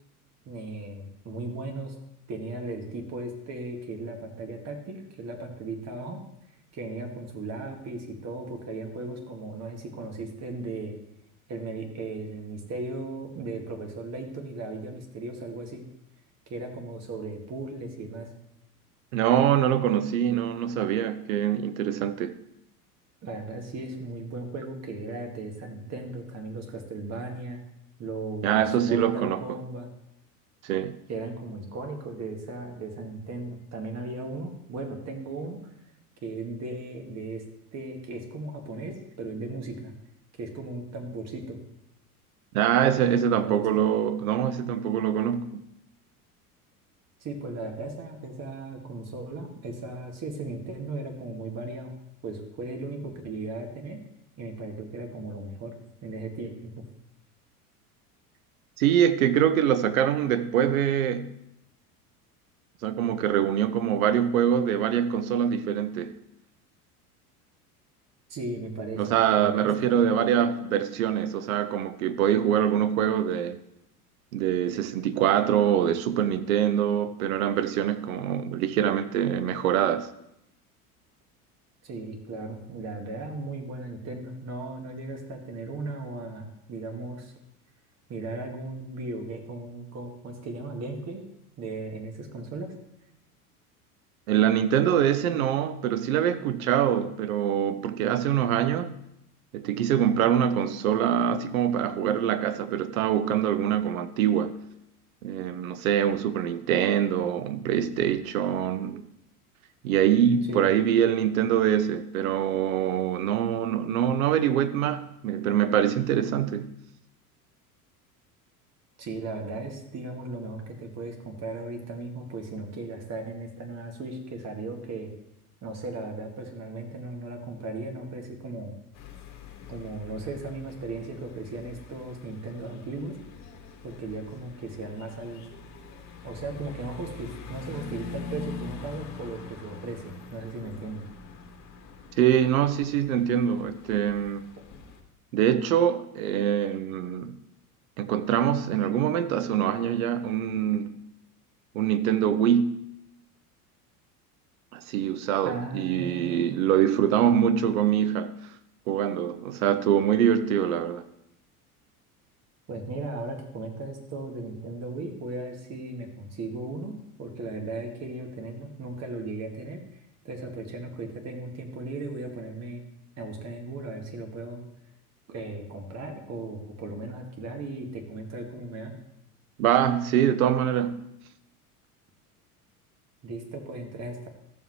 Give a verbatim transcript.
eh, muy buenos. Tenían el tipo este que es la pantalla táctil, que es la pantallita abajo, que venía con su lápiz y todo, porque había juegos como, no sé si conociste el de El, el misterio del profesor Layton y la villa misteriosa, algo así, que era como sobre puzzles y demás. No, no lo conocí, no, no sabía, qué interesante. La verdad sí es muy buen juego que era de esa Nintendo, también los Castlevania, Ah, eso los sí lo Mortal conozco, Kombat, sí. que eran como icónicos de esa, de esa Nintendo. También había uno, bueno, tengo uno que es de, de este, que es como japonés, pero es de música, que es como un tamborcito. Ah, ese, ese tampoco lo, no, ese tampoco lo conozco. Sí, pues la verdad esa, esa consola, esa, sí, ese Nintendo era como muy variado, pues fue el único que llegué a tener y me pareció que era como lo mejor en ese tiempo. Sí, es que creo que lo sacaron después de, o sea, como que reunió como varios juegos de varias consolas diferentes. Sí, me O parece, la sea, me verdad refiero de sí, varias versiones, o sea, como que podéis jugar algunos juegos de, de sesenta y cuatro o de Super Nintendo, pero eran versiones como ligeramente mejoradas. sí, claro, la verdad muy buena Nintendo, no, no llegaste a tener una o a, digamos, mirar algún videogame, un- ¿cómo es que llama? Gameplay de, en esas consolas. En la Nintendo D S no, pero sí la había escuchado, pero porque hace unos años este, quise comprar una consola así como para jugar en la casa, pero estaba buscando alguna como antigua. Eh, no sé, un Super Nintendo, un PlayStation. Y ahí, por ahí Sí, vi el Nintendo D S, pero no, no, no, no averigüé más, me- pero me pareció interesante. sí, la verdad es, digamos, lo mejor que te puedes comprar ahorita mismo, pues si no quieres gastar en esta nueva Switch que salió, que no sé, la verdad personalmente no, no la compraría, no ofrece como, como, no sé, esa misma experiencia que ofrecían estos Nintendo antiguos, porque ya como que se dan más al, o sea, como que no, justis- no se justifica el precio que uno paga por lo que se ofrece, no sé si me entiendes. Sí, no, sí, sí, te entiendo. Este, de hecho, em, encontramos en algún momento, hace unos años ya, un, un Nintendo Wii así usado Ah, y lo disfrutamos mucho con mi hija jugando. O sea, estuvo muy divertido, la verdad. pues mira, ahora que comentas esto de Nintendo Wii, voy a ver si me consigo uno, porque la verdad he querido tenerlo, nunca lo llegué a tener. Entonces, aprovechando que ahorita tengo un tiempo libre, voy a ponerme a buscar en Google a ver si lo puedo eh, comprar o, o por lo menos alquilar y te comento a ver cómo me va. Va, sí, de todas maneras. Listo, pues entonces hasta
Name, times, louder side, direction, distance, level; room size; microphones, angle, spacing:
voice 1, 0.5-1.9 2.3-6.2 6.7-11.0 11.5-15.8 16.5-18.3 23.2-27.6 28.0-29.9 31.1-35.6 36.2-37.4 37.7-39.9 40.4-41.6 43.0-43.8 47.2-51.9 52.2-54.0 54.4-55.8 56.0-56.9 68.3-69.0 69.3-70.1 81.8-87.3 88.1-91.2 91.6-92.7 110.5-110.8 119.0-125.1 125.6-128.7 129.7-133.2 133.8-135.5 136.2-141.0 155.4-156.5 162.7-169.8 170.2-172.8 173.2-174.6 175.3-179.0 183.2-184.3, right 2 dB, 35° right, 2.0 m, -36 dB
voice 2, 19.1-22.4 28.4-29.4 30.6-31.0 42.5-45.6 58.8-61.3 62.8-66.2 69.0-73.6 74.3-80.1 94.3-98.9 99.5-104.6 105.2-109.1 109.8-116.7 142.2-144.4 145.3-147.4 148.0-151.0 151.7-152.8 154.7-158.3 158.9-161.0 179.6-181.1, right 10 dB, 65° right, 0.8 m, -24 dB
sound 1, 128.9-145.0, left 5 dB, 35° left, 1.8 m, -44 dB
14.0 x 7.3 x 3.1 m
figure-of-eight pair, 80°, 45 cm